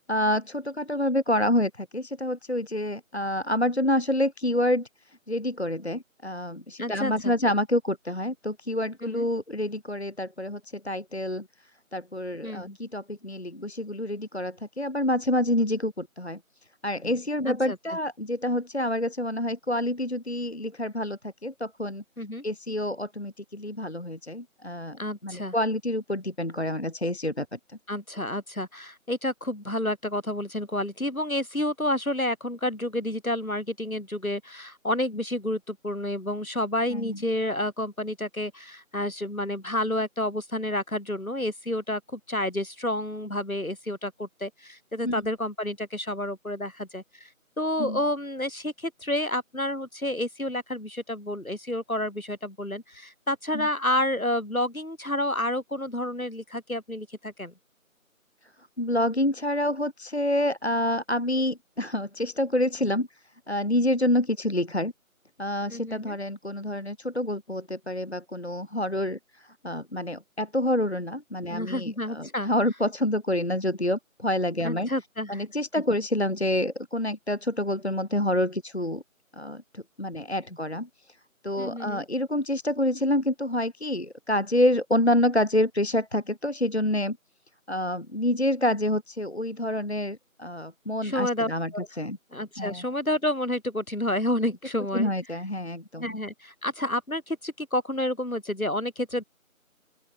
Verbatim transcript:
আ ছোটখাটোভাবে করা হয়ে থাকে। সেটা হচ্ছে ওই যে আ আমার জন্য আসলে কিওয়ার্ড রেডি করে দেয়। আ সেটা আচ্ছা, মাঝে, আচ্ছা। মাঝে আমাকেও করতে হয়। তো কিওয়ার্ড হু, গুলো হু। রেডি করে তারপরে হচ্ছে টাইটেল, তারপর আ হুম। কি টপিক নিয়ে লিখব সেগুলো রেডি করা থাকে। আবার মাঝে, মাঝে নিজেকেও করতে হয়। আর এসইও এর আচ্ছা, ব্যাপারটা আচ্ছা। যেটা হচ্ছে আমার কাছে মনে হয় কোয়ালিটি যদি লিখার ভালো থাকে তখন হু, হু। এসইও অটোমেটিক্যালি ভালো হয়ে যায়। আ মানে আচ্ছা। কোয়ালিটির উপর ডিপেন্ড করে আমার কাছে এসইও এর ব্যাপারটা। আচ্ছা, আচ্ছা। এটা খুব ভালো একটা কথা বলেছেন কোয়ালিটি এবং এসইও তো আসলে এখনকার যুগে ডিজিটাল মার্কেটিং এর যুগে অনেক বেশি গুরুত্বপূর্ণ এবং সবাই হুম, হুম। নিজের আ কোম্পানিটাকে আ স মানে ভালো একটা অবস্থানে রাখার জন্য এসইওটা খুব চায় যে স্ট্রং ভাবে এসইওটা করতে। যাতে হুম, তাদের কোম্পানিটাকে সবার উপরে দেখা যায়। তো হুম, ওম সেক্ষেত্রে আপনার হচ্ছে এসইও লেখার বিষয়টা বল এসইও করার বিষয়টা বললেন। হুম। তাছাড়া আর আ ব্লগিং ছাড়াও আরো কোন ধরনের লেখা কি আপনি লিখে থাকেন? ব্লগিং ছাড়াও হচ্ছে আ আমি চেষ্টা করেছিলাম আ নিজের জন্য কিছু লিখার। আ হু, হু, সেটা হু। ধরেন কোন ধরনের ছোট গল্প হতে পারে বা কোনো হরর আ মানে এত হররও না। মানে আমি আ আচ্ছা, হরর পছন্দ করি না যদিও ভয় লাগে আমার। আচ্ছা, আচ্ছা। মানে চেষ্টা করেছিলাম যে কোন একটা ছোট গল্পের মধ্যে হরর কিছু আ ঢু মানে এড করা। তো হু, হু, আ হু। এরকম চেষ্টা করেছিলাম কিন্তু হয় কি কাজের অন্যান্য কাজের প্রেশার থাকে তো সেজন্যে আ নিজের কাজে হচ্ছে ওই ধরনের আ মন সময় আসে দেওয়া না আমার হয় না। কাছে। আচ্ছা, হ্যাঁ, সময় দেওয়াটাও মনে হয় একটু কঠিন হয় অনেক একটু কঠিন সময়। হয়ে যায়। হ্যাঁ, একদম। হ্যাঁ, হ্যাঁ। আচ্ছা আপনার ক্ষেত্রে কি কখনো এরকম হয়েছে যে অনেক ক্ষেত্রে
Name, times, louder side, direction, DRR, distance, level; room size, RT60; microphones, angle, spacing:
voice 1, 0.0-11.5 11.9-16.4 16.8-22.0 22.4-27.8 36.9-37.2 45.0-45.2 47.8-48.0 53.5-53.7 58.8-64.9 65.4-74.9 75.3-79.0 79.4-81.2 81.4-87.2 87.7-92.2 92.6-92.8 94.9-96.2, left 1 dB, 50° left, 1.4 m, -27 dB
voice 2, 6.8-7.1 9.0-9.2 12.4-12.8 17.5-17.8 22.2-22.4 25.0-25.6 27.9-47.3 47.6-57.5 65.7-66.1 71.5-72.5 74.6-75.4 81.6-82.0 91.0-91.5 91.7-91.9 92.3-95.1 96.0-99.2, left 1 dB, 75° left, 6.7 m, -30 dB
open air
figure-of-eight pair, 180°, 42 cm